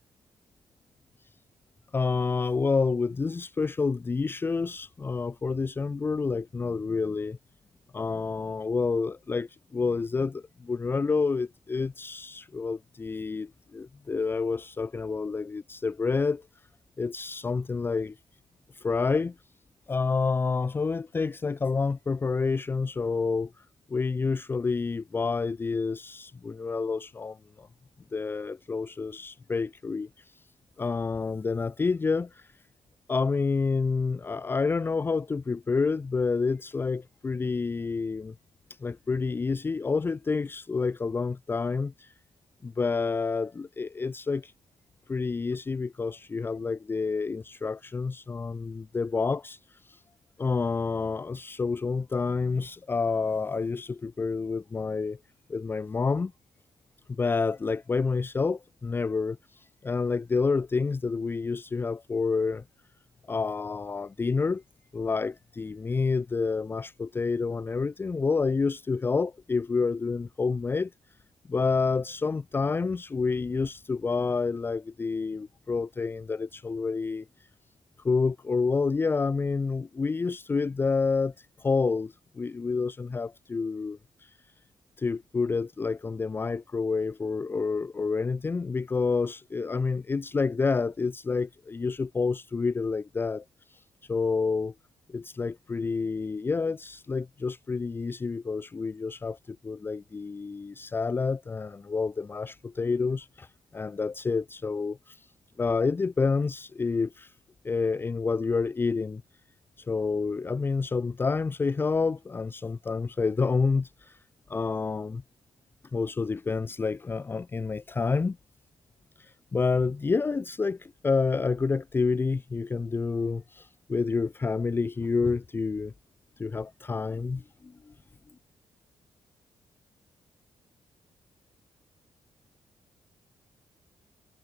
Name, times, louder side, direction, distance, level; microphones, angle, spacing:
voice 1, 1.9-7.4 7.9-16.5 17.0-18.2 18.7-19.3 19.9-27.7 28.1-30.4 30.8-32.5 33.1-38.3 38.8-42.1 42.6-44.5 45.1-50.0 50.4-55.2 55.5-56.3 57.1-62.6 63.3-64.6 64.9-70.9 71.5-77.3 78.0-84.3 85.0-93.8 94.1-94.7 95.1-105.3 105.6-107.3 107.6-109.2 109.8-114.2 114.5-115.2 115.9-118.4 119.2-125.9 126.4-127.9, left 4 dB, 25° left, 0.6 m, -29 dB
cardioid pair, 125°, 9 cm